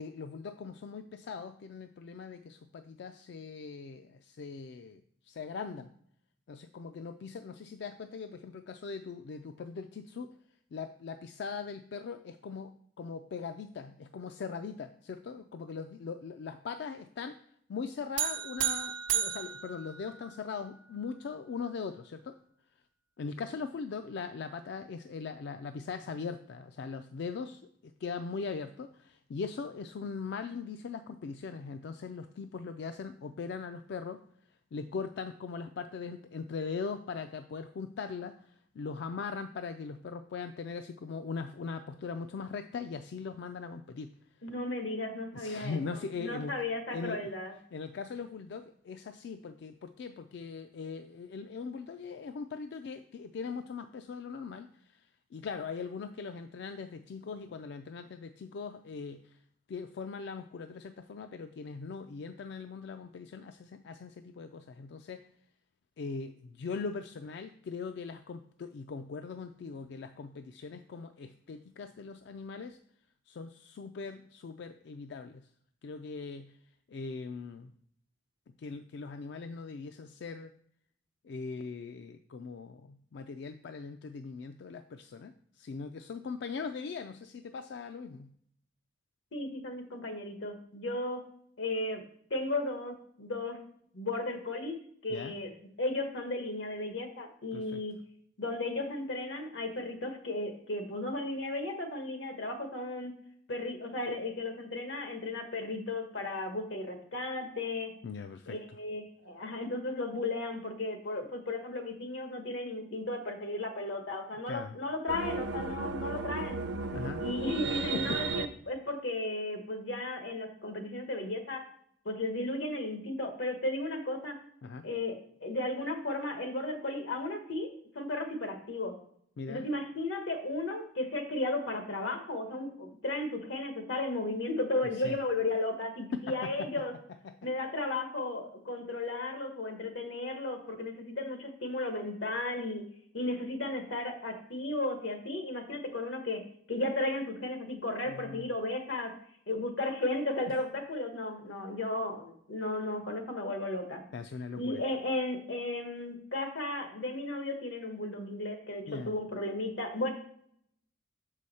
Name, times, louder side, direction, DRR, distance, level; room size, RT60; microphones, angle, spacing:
voice 1, 0.0-5.9 6.5-10.3 10.7-17.4 17.7-22.4 23.2-34.2 34.7-44.1 45.3-46.5 46.9-47.3 47.7-55.0 55.3-59.4 59.7-65.2 66.0-72.8 73.3-75.5 75.8-76.6 76.9-77.7 78.5-80.5 81.2-88.3 95.1-95.3 97.5-97.8 108.0-108.6 114.5-114.8 116.9-117.2 117.9-118.2 124.6-124.9 129.4-129.7 134.9-135.2 136.3-136.7 137.2-137.4 148.1-148.5 150.5-150.6 154.1-154.8 158.9-159.2, left 5 dB, 65° left, 8 dB, 0.3 m, -40 dB
sound 1, 18.2-20.6, right 8 dB, 90° right, 0.8 m, -33 dB
voice 2, 44.4-47.5 89.3-91.2 91.6-92.0 92.3-93.6 93.9-94.8 95.0-95.5 95.8-98.0 98.4-103.1 103.5-107.9 108.5-116.6 117.2-121.6 122.0-124.4 124.8-127.7 127.9-128.9 129.5-136.9 137.4-142.8 143.1-146.4 146.7-149.1 149.5-154.0 154.5-160.1, left 2 dB, 90° left, 5 dB, 1.2 m, -35 dB
sound 2, 115.1-118.5, right 4 dB, 65° right, 0.5 m, -34 dB
6.8 x 4.9 x 4.2 m, 0.66 s
head